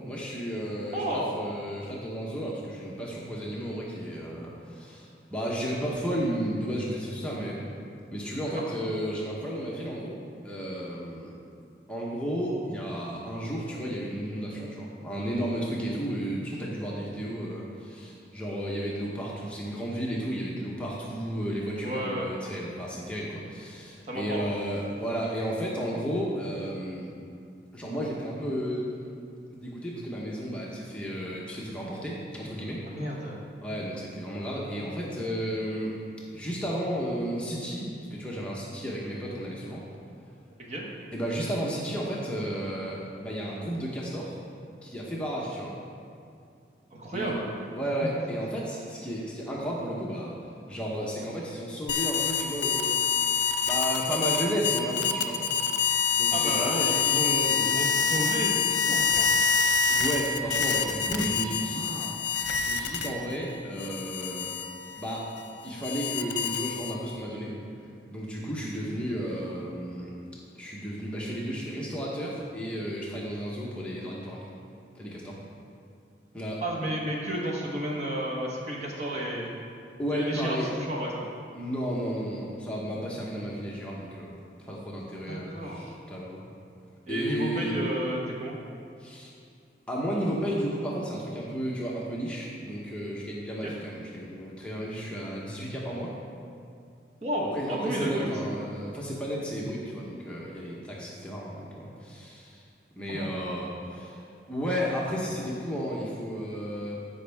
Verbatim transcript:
Moi je suis euh, je rafle, euh, je tombe dans le zoo là, parce que j'ai une passion pour les animaux en vrai qui est. Euh, bah je dirais pas folle, de base je me dis ça, mais. Mais si tu veux en fait euh, j'ai un problème dans ma ville en gros. Euh, en gros, il y a un jour, tu vois, il y a eu une inondation, tu vois. Un énorme truc et tout, et tu sais, t'as dû voir des vidéos, euh, genre il y avait de l'eau partout, c'est une grande ville et tout, il y avait de l'eau partout, euh, les voitures, ouais, ouais. euh, bah, c'est terrible quoi. Et euh, voilà, et en fait en gros, euh, genre moi j'étais un peu parce que ma maison bah, elle s'est fait, euh, fait emporter, entre guillemets. Merde. Ouais, donc c'était vraiment grave. Et en fait, euh, juste avant euh, City, parce que tu vois, j'avais un City avec mes potes, on allait souvent. Ok. Et bah, juste avant City, en fait, il euh, bah, y a un groupe de castors qui a fait barrage, tu vois. Incroyable. Ouais, ouais. Et en fait, ce qui est, ce qui est incroyable pour le coup, bah, genre, c'est qu'en fait, ils ont sauvé un peu, tu vois, bah, pas ma jeunesse, mais un peu, tu vois. Donc, ah bah, bah ouais, ils ont, ils ont sauvé. Ouais, franchement, du coup, je me suis dit, je me suis dit qu'en vrai, euh, bah, il fallait que, que je rende un peu ce qu'on m'a donné. Donc du coup, je suis devenu, euh, je suis devenu, bah, je fais les deux, je suis restaurateur et euh, je travaille dans un zoo pour les ornithorynques. T'as des castors. Là. Ah, mais, mais que dans ce domaine, euh, c'est que les castors et ouais, les chiens, c'est toujours vrai. Non, non, non, ça m'a pas servi dans ma vie les girafes, donc euh, pas trop d'intérêt. Et, et niveau paye, euh, t'es comment? À moi, niveau paye, du coup, par contre, c'est un truc un peu, tu vois, un peu niche, donc euh, je gagne bien ma vie quand même. Je, gagne très, je suis à dix-huit K par mois. Wow, après, après, c'est net, enfin, enfin, c'est pas net, c'est brut, tu vois, donc il euh, y a les taxes, et cetera. Donc, euh, mais euh, ouais, après, si c'est des coûts, hein, il faut. Euh,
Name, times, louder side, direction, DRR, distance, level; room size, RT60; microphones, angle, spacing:
voice 1, 0.1-7.6 8.1-10.2 10.4-11.4 11.9-27.1 27.7-28.9 29.5-32.8 33.6-35.9 36.3-39.8 41.1-44.4 44.8-45.7 47.1-47.3 47.8-50.3 50.7-53.0 53.6-55.4 56.2-57.7 59.9-61.9 62.6-64.5 65.0-65.2 65.6-67.5 68.1-70.1 70.6-74.4 74.9-75.4 76.3-76.6 80.0-80.7 81.5-84.3 84.6-86.4 87.1-87.7 89.0-89.3 89.9-96.1 97.5-102.6 103.0-107.0, equal, 5° left, -5 dB, 1.0 m, -33 dB
voice 2, 0.9-1.4 8.5-8.6 21.8-22.3 24.1-24.5 32.8-33.4 40.6-40.9 46.9-47.5 56.3-59.4 61.7-62.2 76.6-79.5 80.1-81.2 85.3-85.9 87.1-88.6 93.6-93.7 97.2-98.3 103.1-103.3, right 1 dB, 40° right, -3 dB, 1.2 m, -32 dB
sound 1, 51.9-63.4 63.8-67.2, left 6 dB, 70° left, 0.7 m, -27 dB
13.5 x 5.3 x 3.5 m, 2.4 s
head